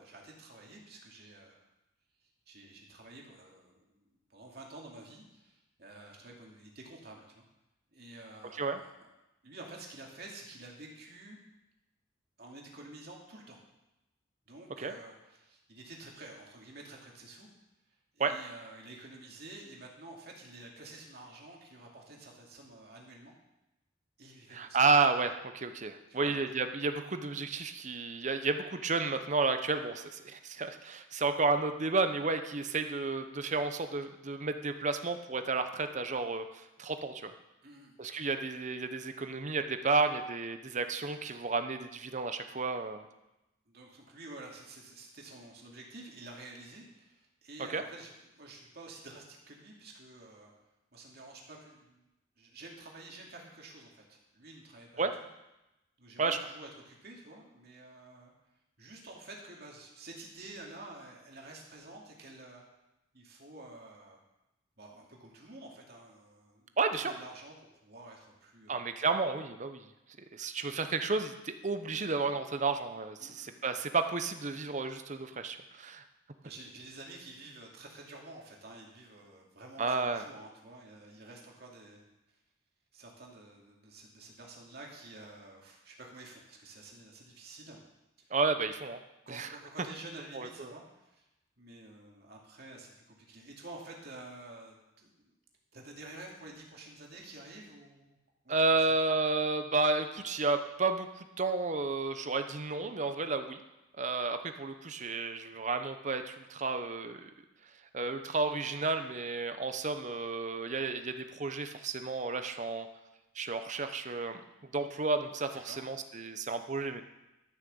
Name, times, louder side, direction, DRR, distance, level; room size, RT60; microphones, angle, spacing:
voice 1, 0.0-1.7 2.5-7.4 7.9-9.1 9.4-11.4 12.4-13.6 14.5-17.5 18.1-23.3 24.2-24.8 26.1-26.3 37.6-38.0 43.7-50.5 50.9-52.1 52.4-55.1 56.0-58.3 58.8-62.6 63.1-64.2 64.8-68.8 73.2-73.6 75.8-75.9 76.4-82.0 82.9-87.8 88.2-88.3 89.3-91.3 91.6-95.3 95.7-98.2 98.4-99.0 115.6-115.8, right 2 dB, 55° right, -1 dB, 2.5 m, -50 dB
voice 2, 24.5-37.3 38.0-43.0 47.7-47.8 55.0-55.1 56.2-56.4 66.8-67.1 68.7-69.9 70.3-76.0 79.8-80.2 88.3-89.0 89.3-89.5 90.3-90.7 98.5-103.6 104.0-107.3 107.9-112.9 113.4-114.4 114.7-117.0, right 3 dB, 40° right, 8 dB, 0.8 m, -32 dB
13.0 x 6.6 x 6.9 m, 0.94 s
head